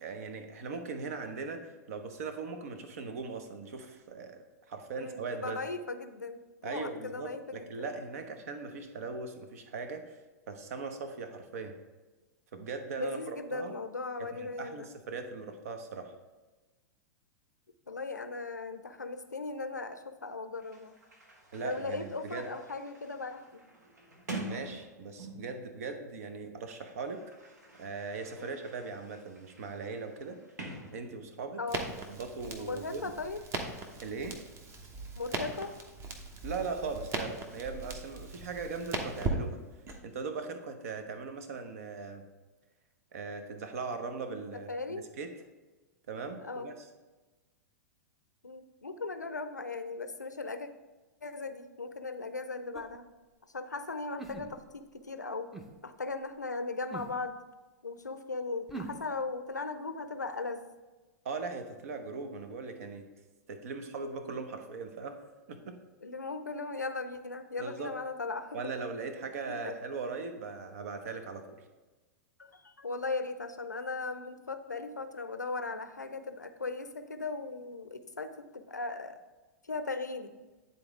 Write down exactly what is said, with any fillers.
يعني احنا ممكن هنا عندنا لو بصينا فوق ممكن ما نشوفش النجوم اصلا، نشوف آه، حرفيا سواد بتبقى بس. ضعيفة جدا، ايوه نقط كده بالظبط، ضعيفة لكن جدا. لا هناك عشان مفيش تلوث ومفيش حاجه، فالسما صافيه حرفيا. فبجد انا لما لذيذ جدا رحتها موضوع كانت وادي من احلى الريان ده. السفريات اللي رحتها الصراحه. والله انا، انت حمستني ان انا اشوفها او اجربها. لو لا لقيت يعني اوفر او بجد حاجة كده بعتلي. ماشي، بس بجد بجد يعني ارشحها لك. آه هي سفريه شبابي عامه، مش مع العيله وكده، انت واصحابك اه. تظبطوا مرهقة يوم. طيب؟ الايه؟ مرهقة. لا لا خالص، لا لا، هي اصلا مفيش حاجه جامده انتوا هتعملوها. انتوا يا دوب اخركم هت- هتعملوا مثلا آه، آه، تتزحلقوا على الرمله بال- سفاري. بالسكيت. تمام اه. وبس. مم. ممكن اجربها يعني، بس مش الاجازة دي، ممكن الاجازة اللي بعدها، عشان حاسة ان هي محتاجة تخطيط كتير، او محتاجة ان احنا نجمع بعض ونشوف يعني. حاسة لو طلعنا جروب هتبقى ألذ. اه لا هي تطلع جروب، انا بقول لك يعني تتلم اصحابك بقى كلهم حرفيا، فاهم؟ اللي ممكن لهم يلا بينا يلا بينا معانا بالظبط. طلعة. وانا لو لقيت حاجه حلوه قريب هبعتها لك على طول. والله يا ريت، عشان انا من فترة بقالي فترة بدور على حاجة تبقى كويسة كده، و excited تبقى فيها تغيير.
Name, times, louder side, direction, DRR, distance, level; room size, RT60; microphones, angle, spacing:
voice 1, 0.0-5.6 6.6-10.2 10.5-11.8 12.5-13.2 13.5-13.7 14.2-16.1 21.5-22.5 24.4-27.2 27.8-30.4 30.9-31.6 32.1-33.0 34.0-34.4 36.4-39.6 40.0-42.3 43.1-45.3 46.1-46.7 61.2-63.1 63.5-65.2 65.5-65.8 67.6-67.9 68.5-71.6, right 4 dB, 55° right, 7 dB, 0.9 m, -39 dB
voice 2, 4.9-7.9 13.0-14.9 17.9-20.9 21.6-23.6 28.4-28.6 31.6-31.8 32.7-33.4 35.2-35.8 44.7-45.1 46.4-46.7 48.4-50.7 51.2-53.1 53.4-55.5 55.8-57.4 57.8-60.7 66.0-68.7 69.5-69.8 72.4-79.2 79.6-80.3, left 3 dB, 85° left, 10 dB, 0.5 m, -38 dB
Sliding door, 20.3-20.4 20.6-25.7 26.6-31.6, right 2 dB, 75° right, 1.3 m, -47 dB
Crackle, 31.7-40.0, right 3 dB, 30° right, 1.0 m, -39 dB
sound 1, 52.7-53.0 54.2-54.8 55.5-55.7 56.9-57.1 58.7-59.0, right 3 dB, ahead, 0.7 m, -42 dB
9.8 x 4.1 x 3.5 m, 1.2 s
figure-of-eight pair, 100°, 9 cm